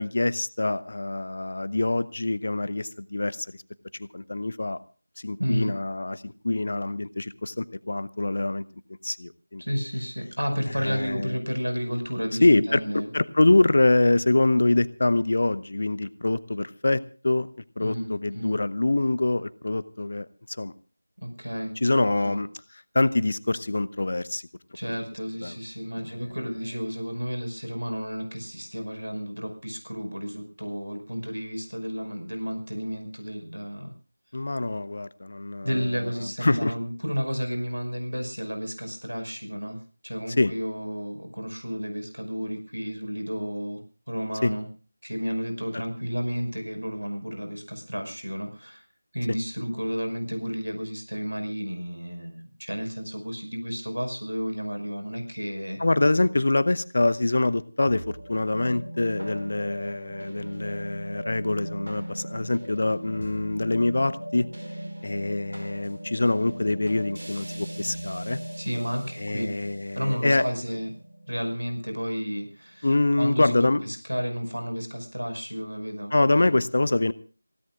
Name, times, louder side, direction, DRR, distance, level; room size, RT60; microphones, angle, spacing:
voice 1, 0.0-3.5 4.0-4.8 5.2-8.6 9.0-9.6 10.8-11.3 12.4-12.8 13.1-17.5 17.8-20.3 20.6-20.7 21.8-22.5 22.9-24.4 25.4-25.6 34.3-35.7 36.4-36.7 40.4-40.5 44.4-44.5 55.8-64.5 65.0-68.4 69.2-70.4 72.8-73.8 76.1-77.1, left 2 dB, 40° left, 15 dB, 0.8 m, -24 dB
voice 2, 5.4-5.7 9.6-13.1 17.8-18.6 21.2-21.7 22.2-22.4 24.7-33.9 35.6-39.8 40.0-44.7 45.0-48.8 49.1-55.8 68.5-69.6 69.9-70.9 71.3-72.9 73.2-76.5, equal, 80° right, 6 dB, 5.5 m, -32 dB
sound 1, 57.9-72.3, right 1 dB, 50° right, 4.7 m, -38 dB
27.5 x 17.0 x 2.4 m, 0.37 s
figure-of-eight pair, 170°, 0 cm